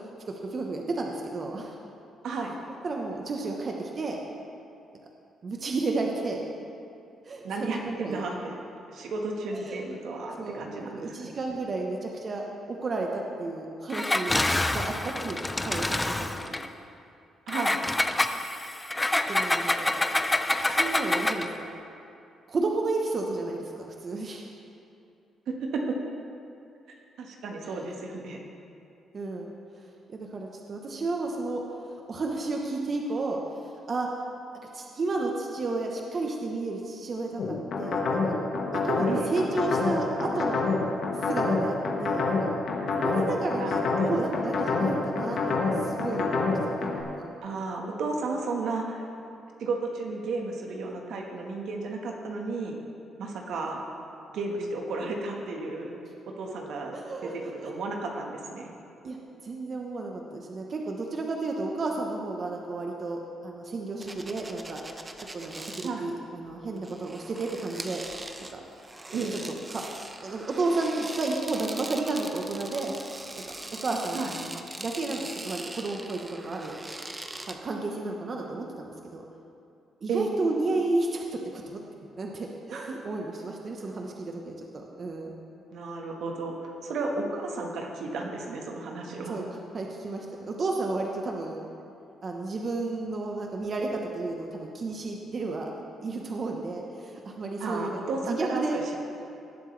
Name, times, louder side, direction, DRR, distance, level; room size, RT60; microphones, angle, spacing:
voice 1, 0.4-1.8 2.8-4.2 5.4-6.4 7.3-8.2 9.5-9.8 10.4-14.4 14.7-16.6 19.3-19.9 20.7-21.7 22.5-24.5 27.6-27.8 29.1-29.5 30.1-31.6 31.9-34.1 34.7-37.4 37.8-38.3 38.7-40.7 41.2-41.8 42.0-42.5 42.9-47.3 56.9-57.5 59.0-59.2 59.4-64.8 65.3-68.0 68.5-68.6 69.3-69.8 70.2-72.9 73.8-76.8 77.4-79.2 80.0-81.8 82.2-84.5 85.0-85.3 89.3-89.5 89.7-91.6 92.2-95.7 96.0-99.0, right 3 dB, 45° right, 1 dB, 1.0 m, -32 dB
voice 2, 7.4-8.6 8.9-11.3 17.5-17.8 25.5-26.0 27.2-28.4 39.1-39.3 43.6-44.3 47.4-49.0 49.6-52.8 53.2-53.8 54.3-56.0 56.3-56.9 57.2-58.7 65.8-66.0 69.1-69.4 74.1-74.3 80.1-80.3 82.7-83.0 85.7-89.4 97.6-98.8, right 3 dB, 75° right, 1 dB, 1.5 m, -33 dB
Engine, 13.9-16.7 17.5-21.5, left 2 dB, 15° left, 0.5 m, -27 dB
sound 1, 37.4-47.0, left 4 dB, 65° left, 1.5 m, -27 dB
sound 2, 64.0-65.9 66.8-77.6, right 2 dB, 20° right, 0.7 m, -41 dB
18.5 x 7.7 x 3.3 m, 2.6 s
cardioid pair, 90°, 0 cm